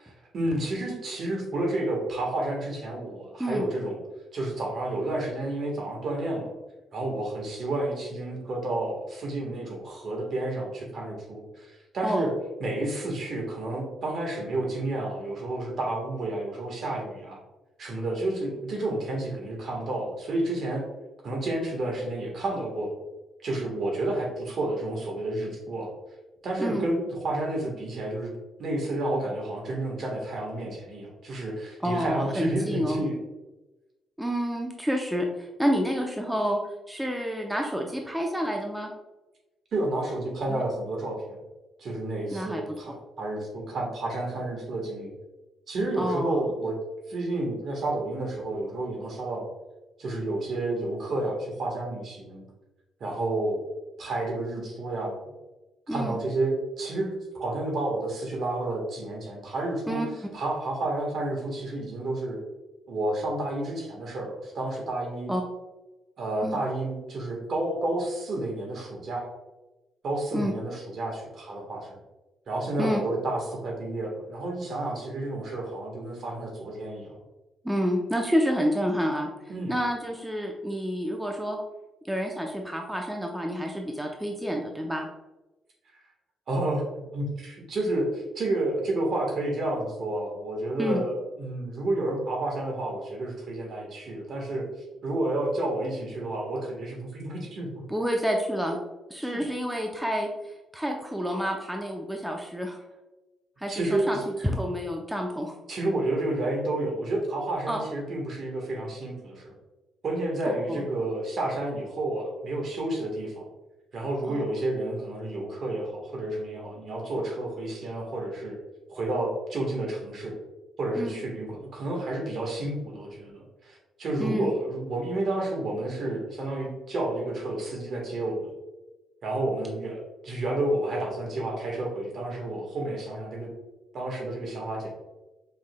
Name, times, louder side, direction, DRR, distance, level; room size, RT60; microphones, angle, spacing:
voice 1, 0.0-4.0 4.3-6.5 6.9-12.3 12.6-17.4 17.8-20.8 21.2-22.9 23.4-25.9 26.4-28.3 28.6-33.2 39.7-41.4 41.8-45.1 45.7-46.7 47.1-49.5 50.0-52.4 53.0-53.6 54.0-55.2 55.9-60.0 60.3-62.4 62.9-65.3 66.2-69.3 70.0-72.0 72.5-77.2 79.5-79.7 86.5-86.8 87.1-94.6 95.0-97.8 99.2-99.4 103.7-104.5 105.7-109.5 110.0-113.5 113.9-118.6 118.9-120.3 120.8-128.5 129.2-133.5 133.9-134.9, right 2 dB, 55° right, -1 dB, 1.5 m, -30 dB
voice 2, 31.8-33.0 34.2-36.6 36.9-38.9 40.5-40.6 42.3-42.8 46.0-46.4 55.9-56.2 59.9-60.1 65.3-65.4 66.4-66.6 70.3-70.5 72.8-73.0 77.6-79.3 79.7-81.6 82.0-85.1 90.8-91.0 97.9-98.8 99.1-100.3 100.7-102.8 103.6-104.2 104.4-105.5 107.7-107.8 110.5-110.8 114.3-114.4 120.9-121.2 124.2-124.5, equal, 5° right, 1 dB, 0.5 m, -29 dB
5.5 x 3.1 x 2.2 m, 1.0 s
cardioid pair, 90°, 0 cm